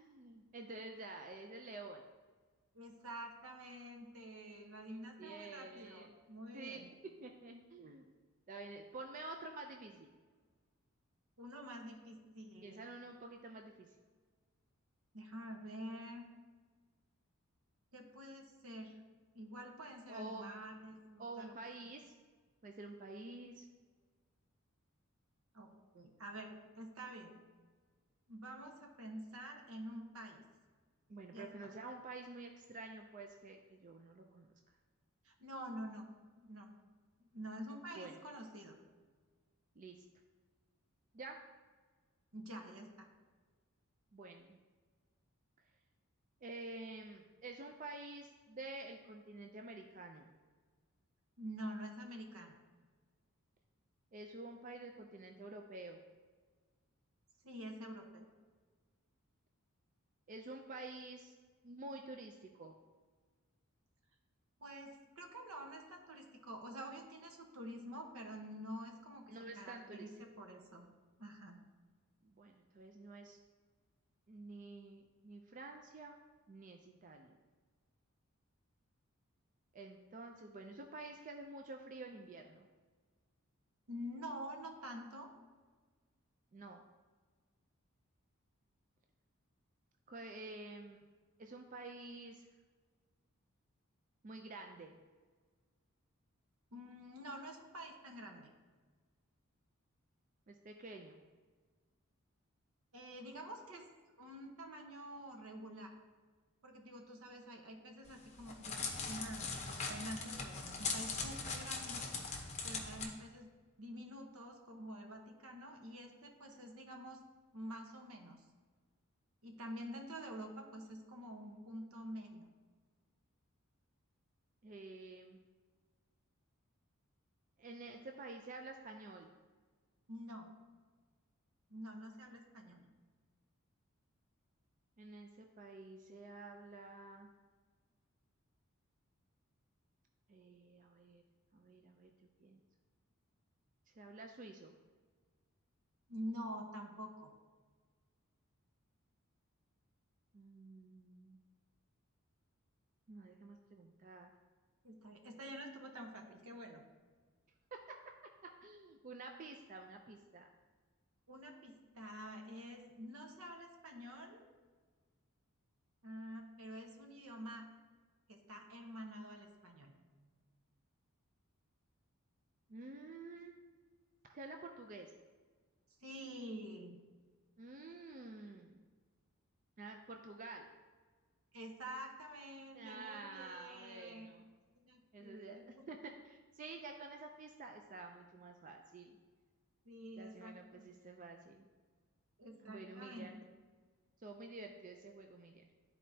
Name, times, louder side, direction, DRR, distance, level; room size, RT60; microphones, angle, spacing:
voice 1, 0.0-2.0 5.2-6.1 6.5-8.1 8.5-10.1 12.6-14.0 20.1-20.5 21.2-22.1 22.6-23.7 31.1-34.5 37.9-38.1 39.8-40.0 41.1-41.4 44.1-44.6 46.4-50.3 54.1-56.0 60.3-61.3 61.6-62.8 69.3-70.1 72.2-73.4 74.3-76.2 76.5-77.3 79.7-82.7 86.5-86.8 90.1-91.0 91.4-92.5 94.2-95.0 100.5-101.2 124.6-125.4 127.6-129.3 135.0-137.3 140.3-141.2 141.5-142.1 142.4-142.6 143.9-144.7 150.3-151.4 153.1-154.3 157.7-158.0 158.4-160.5 172.7-173.5 174.2-175.1 177.6-178.8 179.8-180.7 182.7-184.5 185.1-189.2 190.1-191.7 192.5-193.4 194.2-195.6, right 2 dB, 35° right, 3 dB, 0.4 m, -50 dB
voice 2, 2.7-6.9 11.4-12.8 15.1-16.3 17.9-19.0 19.3-21.5 25.5-27.4 28.3-30.4 31.3-31.7 35.2-36.8 37.2-38.8 42.3-43.1 51.4-52.6 57.4-58.3 64.6-70.9 71.2-71.6 83.9-85.3 96.7-98.5 102.9-103.9 104.2-105.9 106.6-112.1 112.6-113.5 113.8-117.2 117.5-118.4 119.4-122.5 130.1-130.5 131.7-132.9 146.1-147.3 154.8-156.8 161.3-164.4 166.0-167.6 168.3-169.9 176.0-177.0 181.5-184.3 184.8-185.8 189.8-190.9 192.4-193.5, equal, 80° right, 3 dB, 1.0 m, -48 dB
Crackle, 108.1-113.0, left 4 dB, 30° left, 0.8 m, -41 dB
12.0 x 4.2 x 2.7 m, 1.4 s
head